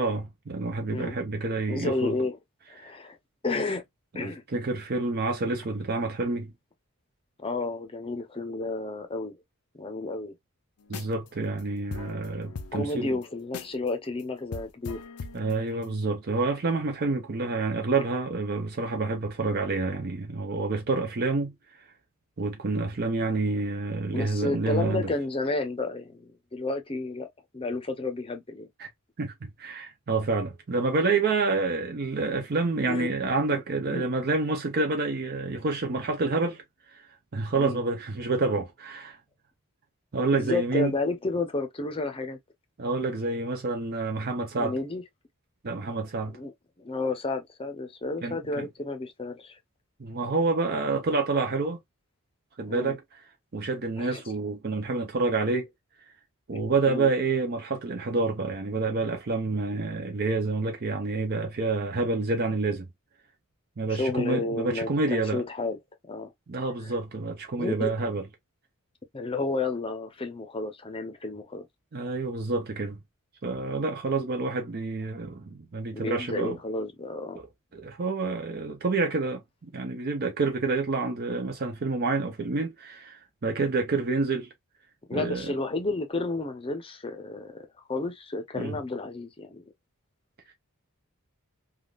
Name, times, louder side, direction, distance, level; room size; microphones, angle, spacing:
voice 1, 0.0-2.1 2.8-2.9 4.1-6.5 10.9-13.2 15.3-21.5 22.4-25.1 28.8-28.9 29.2-36.6 36.9-37.1 37.3-39.2 40.1-40.9 42.8-44.7 45.6-46.4 48.2-48.7 50.0-51.8 52.6-53.0 53.5-55.7 56.5-62.9 63.8-65.4 66.5-68.2 71.9-73.0 73.4-76.6 77.4-77.5 77.7-84.5 85.1-85.6 88.6-88.8, right 3 dB, 45° right, 0.6 m, -28 dB
voice 2, 1.7-2.4 2.7-3.2 3.4-3.9 4.1-4.4 7.4-9.4 9.8-10.3 12.7-15.0 24.1-27.3 27.5-28.7 32.9-33.1 33.5-33.6 33.9-34.1 37.5-37.8 40.3-42.4 44.5-45.0 46.3-49.6 52.7-52.9 54.0-54.2 56.9-57.1 63.9-65.8 66.1-66.3 67.6-67.9 69.1-71.7 75.9-77.4 85.1-89.6, left 2 dB, 25° left, 0.6 m, -31 dB
sound 1, 10.8-11.3 11.6-11.7 11.9-13.9 14.2-14.3 14.5-16.0, left 5 dB, 85° left, 0.5 m, -40 dB
3.4 x 2.3 x 2.3 m
head